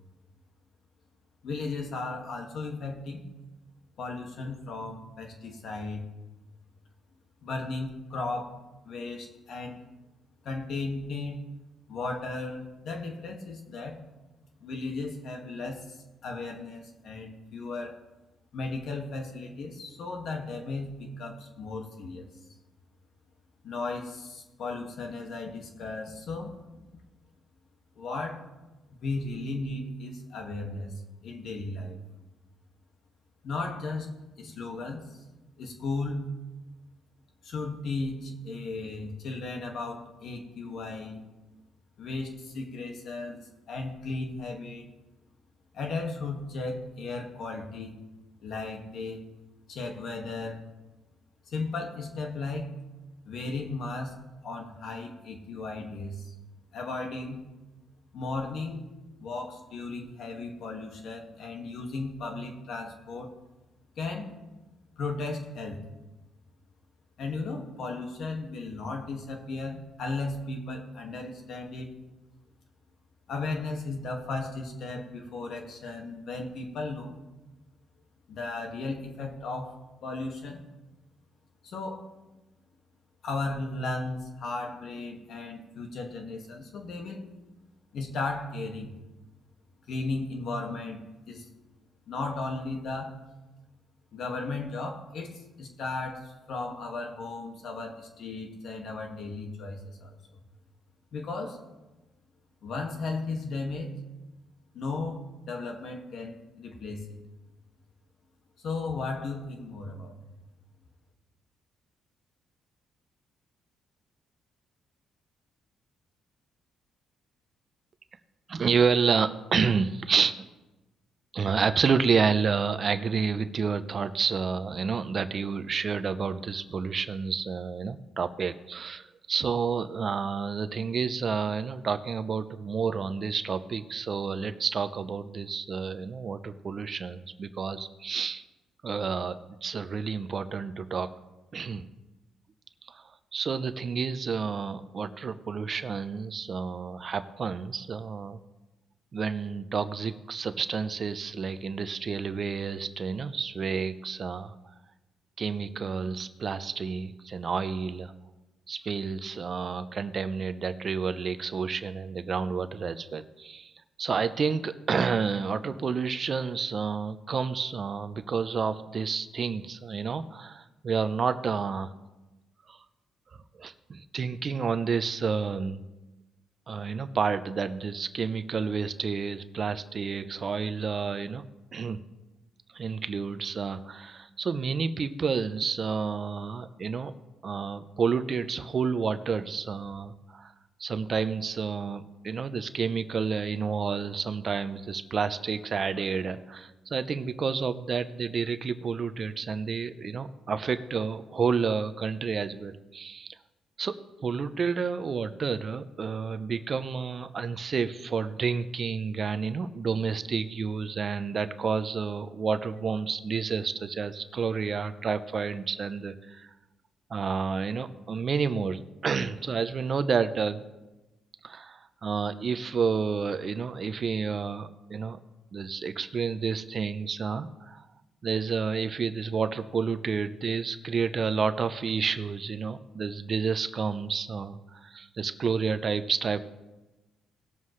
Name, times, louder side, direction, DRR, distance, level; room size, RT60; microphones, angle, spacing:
voice 1, 1.4-3.2 4.0-6.0 7.4-8.6 8.8-9.8 10.4-11.4 11.9-14.0 14.6-18.0 18.5-22.3 23.6-26.6 28.0-28.5 28.9-30.9 31.2-32.0 33.4-35.0 35.6-36.3 37.4-41.3 42.0-44.9 45.7-48.0 48.4-49.2 49.7-50.6 51.5-52.7 53.3-54.2 54.4-56.3 56.7-57.5 58.1-58.9 59.2-63.3 64.0-64.3 65.0-65.8 67.2-71.9 73.3-77.2 78.3-80.6 81.6-82.1 83.2-87.4 87.9-89.0 89.9-91.5 92.1-93.2 94.1-100.4 101.1-101.6 102.6-103.9 104.7-107.2 108.6-110.2, left 3 dB, 65° left, 3 dB, 1.9 m, -35 dB
voice 2, 118.5-120.4 121.3-138.4 138.8-141.1 141.5-141.9 142.8-143.0 143.3-148.4 149.1-154.5 155.4-158.1 158.7-163.7 164.0-171.9 172.7-172.8 173.6-175.8 176.7-181.4 181.7-182.0 182.7-187.1 187.4-190.5 190.8-203.3 203.8-216.5 217.1-220.6 221.4-225.2 225.5-227.9 228.2-236.4, right 5 dB, 45° right, 11 dB, 0.6 m, -30 dB
19.0 x 7.3 x 3.2 m, 1.1 s
cardioid pair, 90°, 0 cm